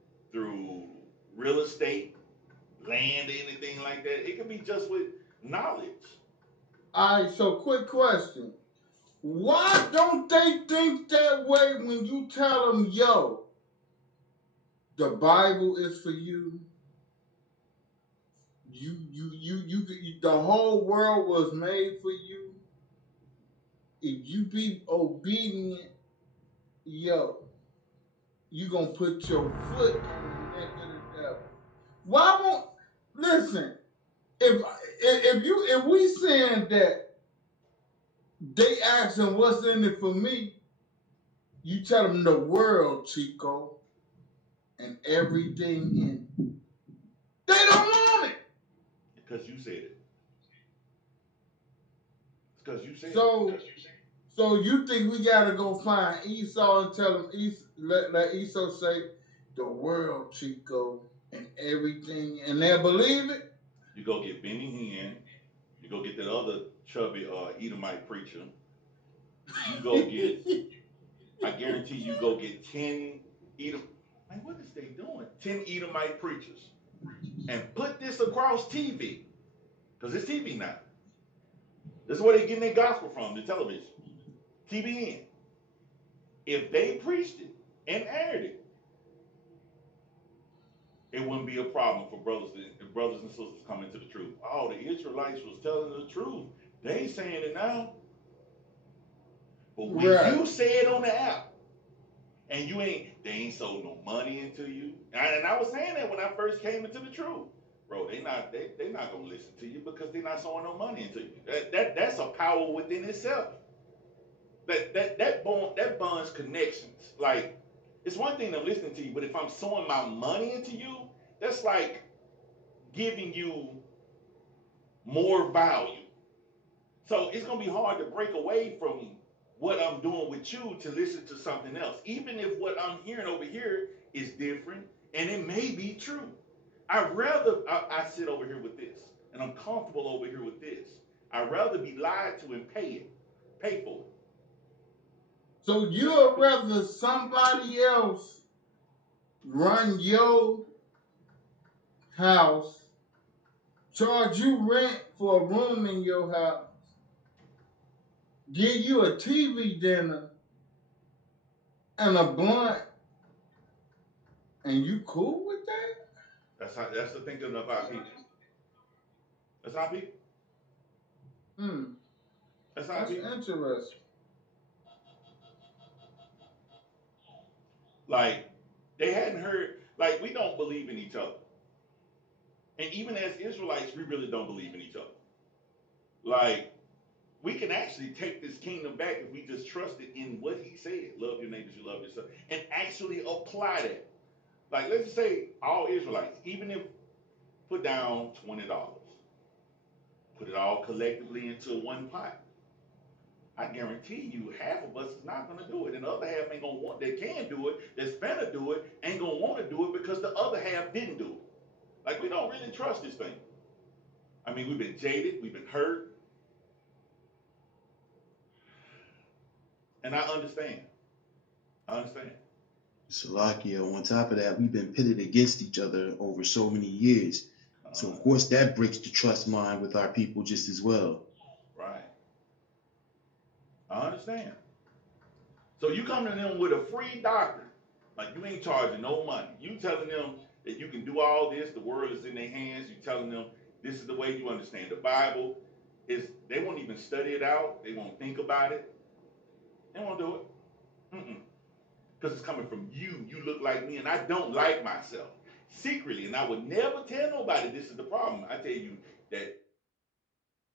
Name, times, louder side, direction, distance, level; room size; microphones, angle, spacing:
voice 1, 0.3-2.2 2.8-5.1 5.4-6.2 29.2-31.7 49.3-49.9 52.6-53.2 63.9-65.2 65.8-66.6 66.9-68.5 69.6-70.3 71.4-73.2 73.6-73.8 74.3-76.7 77.5-79.2 80.0-80.8 82.0-83.9 84.7-85.2 86.5-87.5 87.9-88.6 91.1-96.5 96.8-98.0 99.8-101.6 102.5-107.5 107.9-113.5 113.8-113.9 114.7-121.1 121.4-122.0 122.8-124.0 125.0-126.1 127.1-129.2 129.6-133.8 134.1-136.3 136.9-141.0 141.3-143.0 143.4-144.1 146.0-146.3 157.4-157.5 166.6-168.0 169.6-170.1 172.8-173.2 177.3-177.4 178.1-178.4 179.0-179.7 180.0-181.4 182.8-185.1 186.2-186.7 187.4-194.0 194.7-196.9 197.7-199.1 200.3-202.3 203.6-211.6 212.0-213.5 214.4-216.0 218.7-219.1 220.0-220.8 221.9-222.3 227.8-228.2 231.8-232.1 233.9-234.5 235.8-237.7 238.2-240.3 240.6-243.5 243.8-245.7 246.1-249.3 249.9-250.4 251.1-251.4 252.2-259.5, right 2 dB, 10° left, 1.6 m, -33 dB
voice 2, 6.9-8.5 9.2-13.4 15.0-16.6 18.7-22.5 24.0-25.8 26.9-27.4 28.5-31.4 32.0-32.6 33.1-33.7 34.4-37.0 38.4-40.5 41.6-43.7 44.8-46.5 47.5-48.3 53.1-53.9 54.4-59.0 59.6-61.0 61.3-63.4 69.5-70.6 71.7-71.8 72.0-72.3 77.0-77.5 99.9-100.4 145.7-148.2 149.4-150.6 152.1-152.6 153.9-156.6 158.5-160.3 162.0-162.8 164.6-165.9 167.7-168.0 171.6-171.9 172.9-173.8, left 1 dB, 25° left, 1.4 m, -25 dB
voice 3, 223.1-227.4 227.9-231.2, left 5 dB, 80° left, 0.6 m, -27 dB
7.3 x 3.6 x 4.0 m
head